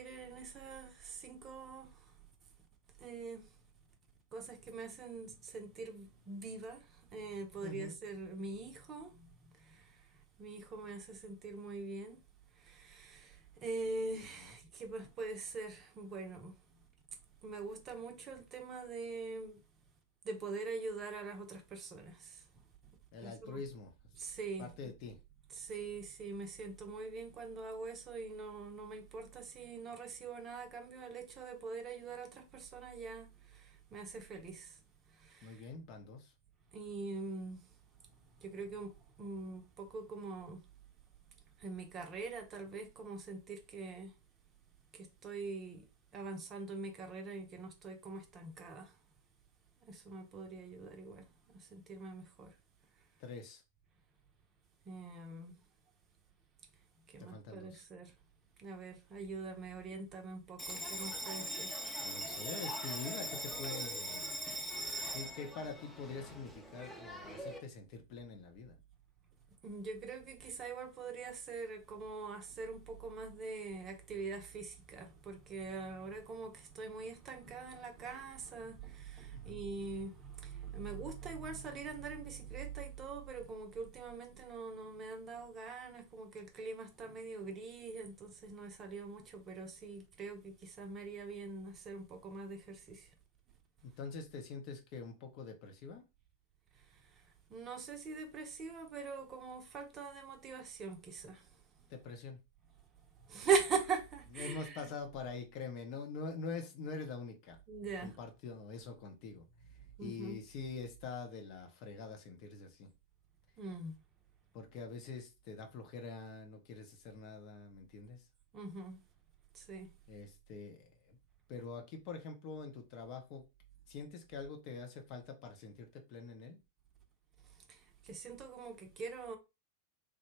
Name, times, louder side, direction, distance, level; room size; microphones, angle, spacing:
voice 1, 0.0-2.2 3.0-3.5 4.3-12.2 12.5-16.5 17.4-19.6 20.2-22.4 23.2-23.6 24.1-24.7 25.5-34.8 35.1-35.7 36.7-37.6 38.3-40.6 41.6-44.1 44.9-45.9 46.1-49.0 49.8-52.5 54.9-55.5 57.1-58.1 58.6-61.8 63.5-63.6 64.8-65.1 69.6-93.1 96.7-97.2 97.5-101.9 103.2-104.9 107.7-108.2 110.0-110.4 113.6-114.0 118.5-119.0 119.5-119.9 127.7-129.4, right 4 dB, 30° right, 0.6 m, -43 dB
voice 2, 7.6-8.0 23.1-23.9 24.6-25.2 35.4-36.3 53.2-53.6 57.2-57.8 62.0-64.3 65.1-68.8 79.3-79.6 93.8-96.0 101.9-102.4 104.4-107.6 108.0-109.4 110.0-112.9 114.5-118.2 120.1-121.2 121.5-123.4 123.9-126.6, left 4 dB, 45° left, 0.7 m, -45 dB
Bell, 60.6-67.6, equal, 5° left, 0.7 m, -41 dB
3.3 x 2.1 x 3.1 m
figure-of-eight pair, 90°, 0 cm